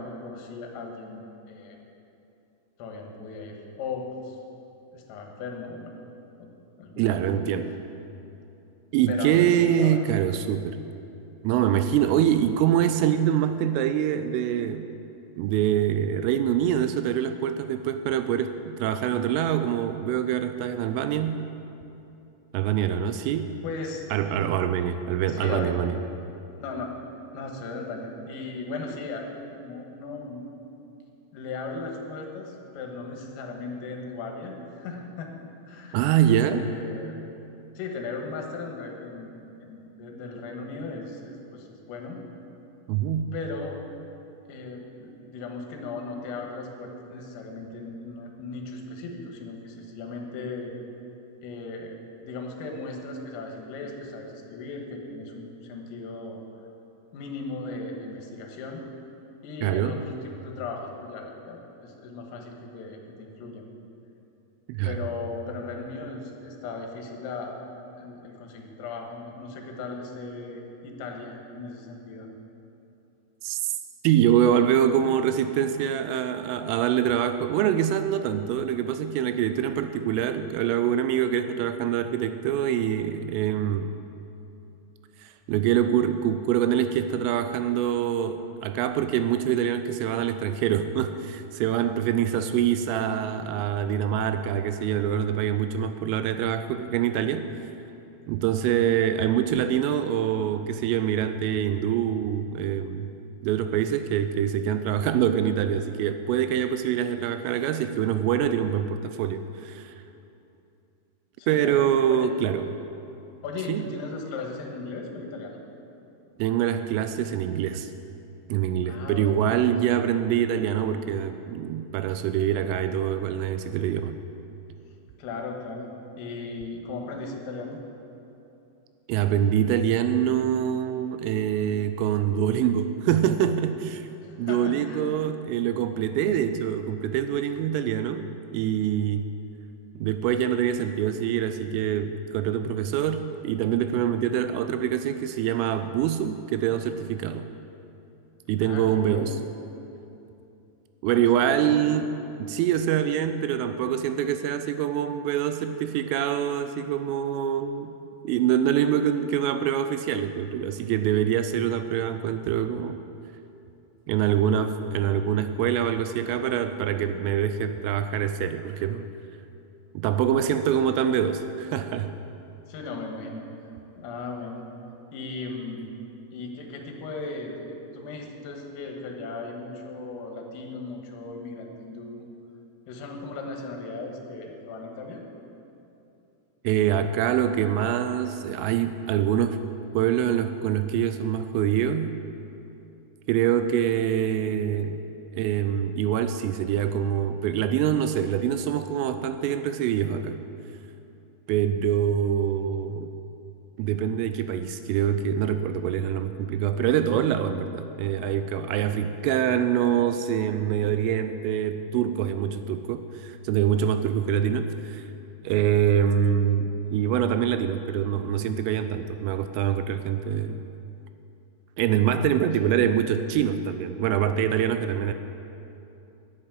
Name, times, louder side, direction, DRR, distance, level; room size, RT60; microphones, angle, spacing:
voice 1, 0.0-1.8 2.8-4.4 4.9-5.9 6.4-6.5 6.8-7.3 7.6-7.8 9.1-10.1 23.6-24.1 25.3-25.7 26.6-26.9 27.3-30.4 31.3-35.3 35.7-36.1 36.4-37.2 37.8-39.3 39.6-42.2 43.3-43.8 44.5-50.7 51.4-56.4 57.1-58.8 59.4-63.7 64.9-67.6 68.0-72.3 111.4-111.8 112.1-112.3 113.4-115.6 118.8-119.6 125.2-125.9 126.2-127.8 134.2-135.0 148.6-149.3 151.1-151.8 172.7-173.4 174.0-174.6 175.1-175.9 176.3-182.2 182.9-185.2 222.6-222.8, left 3 dB, 85° left, 2 dB, 3.9 m, -37 dB
voice 2, 7.0-7.8 8.9-10.8 11.4-14.9 15.4-21.4 22.5-23.5 24.1-26.0 35.9-36.6 42.9-43.3 59.6-60.0 64.7-65.0 73.4-73.6 74.0-83.9 85.2-97.5 98.3-103.1 103.4-109.9 111.5-112.7 113.7-113.8 116.4-117.9 118.5-124.2 129.1-134.1 134.4-138.3 138.5-139.3 140.0-147.5 148.5-149.4 151.0-152.1 152.4-157.9 158.2-163.0 164.1-169.1 170.0-172.1 186.6-189.6 189.9-192.1 193.3-195.0 195.3-200.4 201.5-203.1 203.8-215.0 215.4-220.6 221.8-225.1, right 10 dB, 85° right, 10 dB, 3.0 m, -25 dB
11.0 x 8.5 x 9.0 m, 2.8 s
omnidirectional pair, 6.0 m